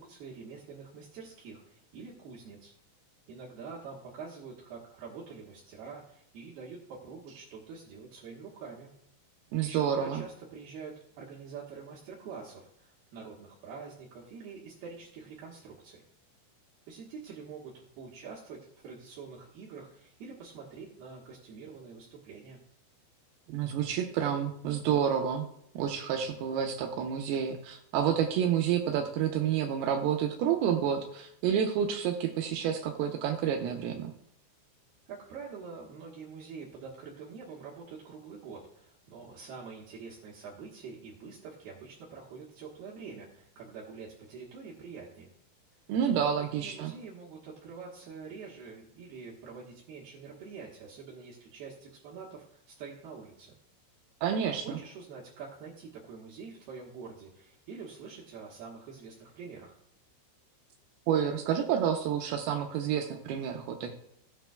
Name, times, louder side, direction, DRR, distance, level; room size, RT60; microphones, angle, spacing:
voice 1, 0.0-2.7 3.3-8.9 9.6-16.0 16.9-22.6 35.1-45.3 46.0-53.5 54.6-59.8, right 5 dB, 70° right, -4 dB, 2.9 m, -46 dB
voice 2, 9.5-10.2 23.5-25.5 25.8-34.1 45.9-46.9 54.2-54.8 61.1-63.9, right 8 dB, 85° right, 3 dB, 2.2 m, -29 dB
16.5 x 9.0 x 2.3 m, 0.74 s
omnidirectional pair, 5.4 m